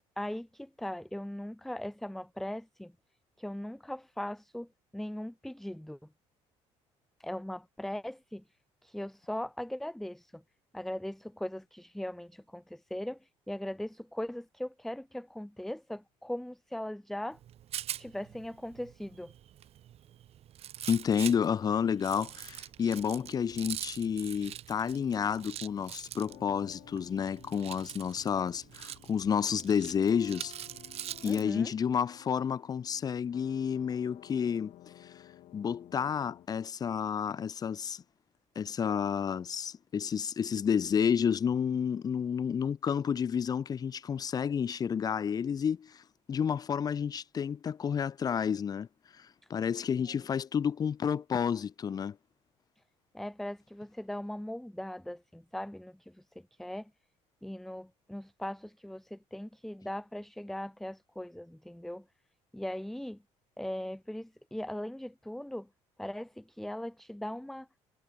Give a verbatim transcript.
Aí que tá, eu nunca, essa é uma prece que eu nunca faço nenhum pedido. É uma prece que eu só agradeço. Agradeço coisas que realmente aconteceram e agradeço coisas que eu quero que aconteça como se elas já tivessem acontecido. Entendo, aham, legal. E é bom que a gente tá alinhado com nossos propósitos, né? Com as nossas, com os nossos desejos. E a gente, de uma forma, consegue meio que botar essa, essas, essas, esses, esses desejos num, num, num campo de visão que a gente consegue enxergar eles e, de uma forma, a gente tenta correr atrás, né? Parece que a gente faz tudo com um propósito, né? É, parece que você dá uma moldada, assim, sabe? No que você quer e no, nos passos que você tem que dar para chegar até as coisas, entendeu? E aí, é, por isso, e além de tudo, parece que ela te dá uma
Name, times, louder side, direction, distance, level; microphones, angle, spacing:
voice 1, 0.2-2.9 3.4-6.0 7.2-8.4 8.8-10.4 10.7-17.4 18.0-19.3 31.2-31.7 53.1-56.2 56.6-56.9 57.4-62.0 62.5-63.2 63.6-65.7 66.0-67.7, left 1 dB, ahead, 1.1 m, -39 dB
Rattle, 17.3-31.5, right 11 dB, 55° right, 3.1 m, -44 dB
voice 2, 20.9-30.5 31.2-34.7 35.0-35.1 35.5-38.0 38.6-48.9 49.2-52.2, left 7 dB, 30° left, 0.6 m, -30 dB
sound 1, 26.3-36.5, left 14 dB, 65° left, 2.1 m, -55 dB
cardioid pair, 120°, 12 cm